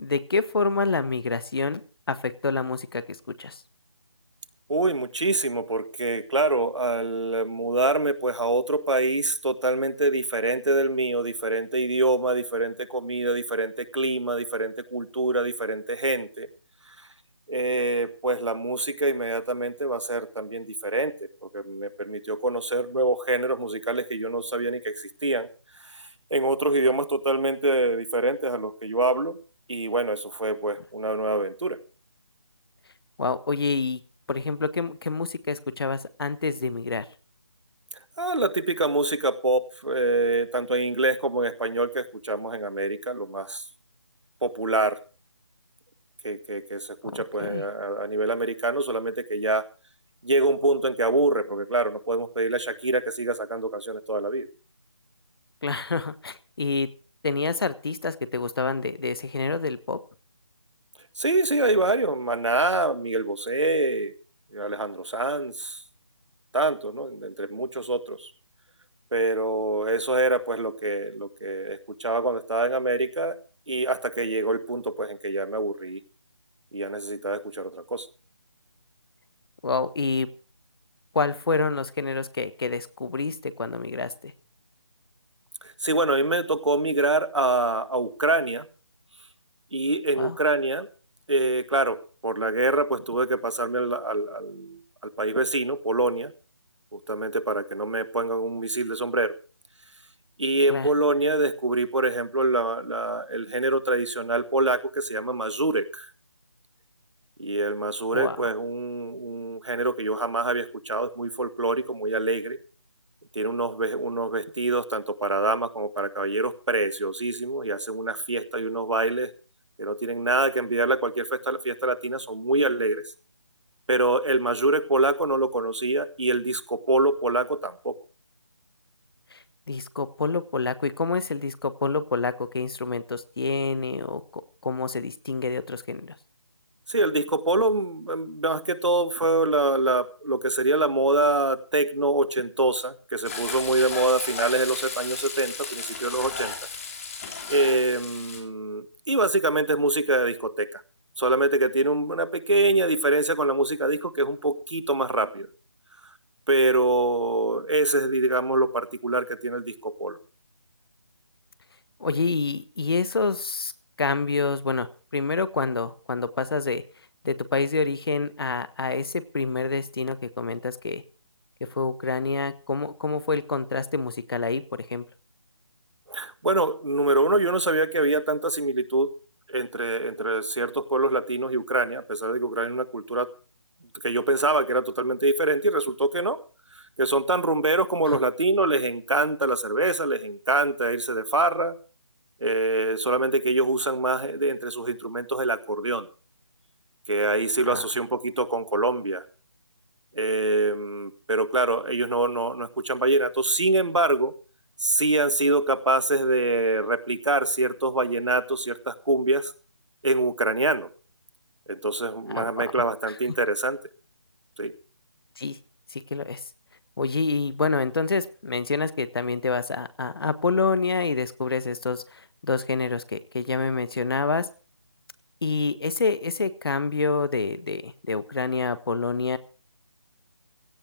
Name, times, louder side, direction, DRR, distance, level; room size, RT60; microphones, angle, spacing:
voice 1, 0.0-1.8 2.1-3.0 3.4-3.6 33.2-34.0 34.3-37.0 47.0-47.6 55.6-56.9 57.2-60.0 79.6-80.3 81.1-84.3 90.2-90.4 100.7-100.9 108.1-108.5 129.3-129.4 129.7-136.1 162.0-163.7 164.0-166.8 167.2-171.0 171.7-175.0 188.1-188.2 197.7-197.8 212.4-213.1 215.4-215.6 215.9-216.4 217.0-224.5 225.4-229.4, left 4 dB, 55° left, 14 dB, 1.3 m, -27 dB
voice 2, 4.7-16.5 17.5-21.3 21.5-25.5 25.9-26.0 26.3-29.4 29.7-31.8 38.2-43.6 44.4-45.0 46.2-49.6 50.2-54.5 61.2-64.1 64.5-65.8 66.5-68.3 69.1-73.4 73.7-76.0 76.7-78.1 85.6-88.6 89.7-90.9 91.3-92.0 92.2-96.3 96.9-99.3 100.4-106.1 107.4-112.6 113.4-119.3 119.8-123.0 123.9-128.0 136.9-146.5 147.5-150.8 151.2-155.5 156.5-160.2 176.1-179.1 179.5-183.3 184.0-186.4 187.0-191.8 192.4-196.1 197.1-199.2 200.1-204.3 204.8-209.5 210.0-210.9 211.7-213.8 214.6-214.7, right 2 dB, 80° right, 11 dB, 1.8 m, -25 dB
Frying (food), 143.2-148.4, left 5 dB, 30° left, 3.4 m, -35 dB
17.0 x 12.0 x 4.9 m, 0.37 s
figure-of-eight pair, 160°, 15 cm